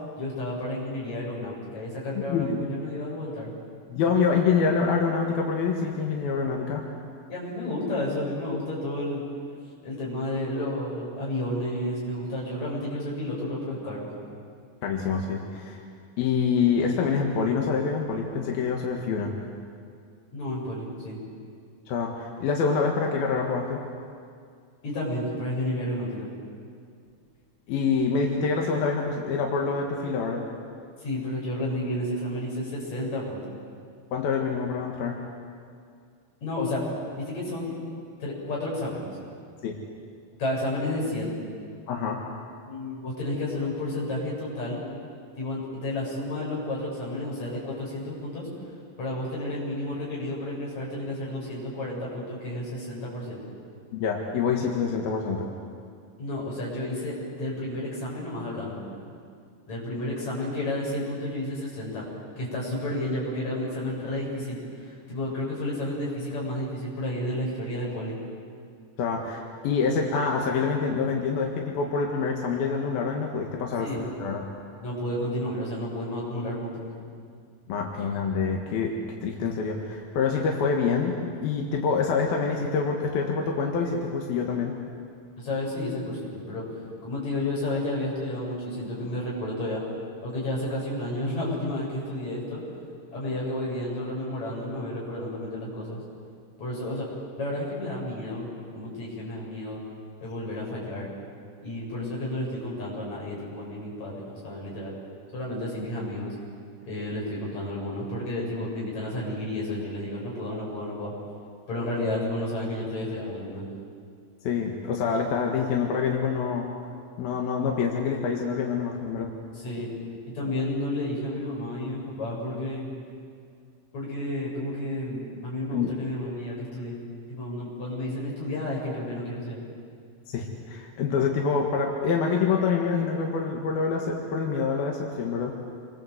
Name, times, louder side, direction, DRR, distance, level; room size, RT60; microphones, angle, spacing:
voice 1, 0.2-3.5 7.3-9.2 9.8-14.1 20.3-21.2 24.8-26.3 31.0-33.5 36.4-36.8 37.2-37.7 38.2-39.1 40.4-41.4 42.7-44.8 45.4-48.5 49.0-53.5 56.2-58.8 59.7-62.1 62.4-68.2 73.8-74.0 74.8-76.9 85.4-86.6 87.0-89.8 90.2-92.6 93.1-96.0 96.6-97.1 97.4-98.5 98.7-99.8 100.2-101.1 101.6-104.9 105.3-106.3 106.9-111.1 111.7-113.7 119.5-119.9 120.3-122.9 123.9-127.0 127.3-129.6, left 1 dB, 50° left, -5 dB, 9.0 m, -31 dB
voice 2, 2.2-2.6 3.9-6.8 14.8-15.8 16.2-19.3 21.9-23.8 27.7-30.5 34.1-35.2 39.6-39.8 41.9-42.2 53.9-55.5 69.0-74.4 77.7-79.0 79.2-84.7 114.5-116.7 117.2-119.3 125.7-125.9 130.3-135.6, left 5 dB, 90° left, 0 dB, 3.7 m, -26 dB
28.5 x 24.0 x 8.1 m, 2.2 s
omnidirectional pair, 4.1 m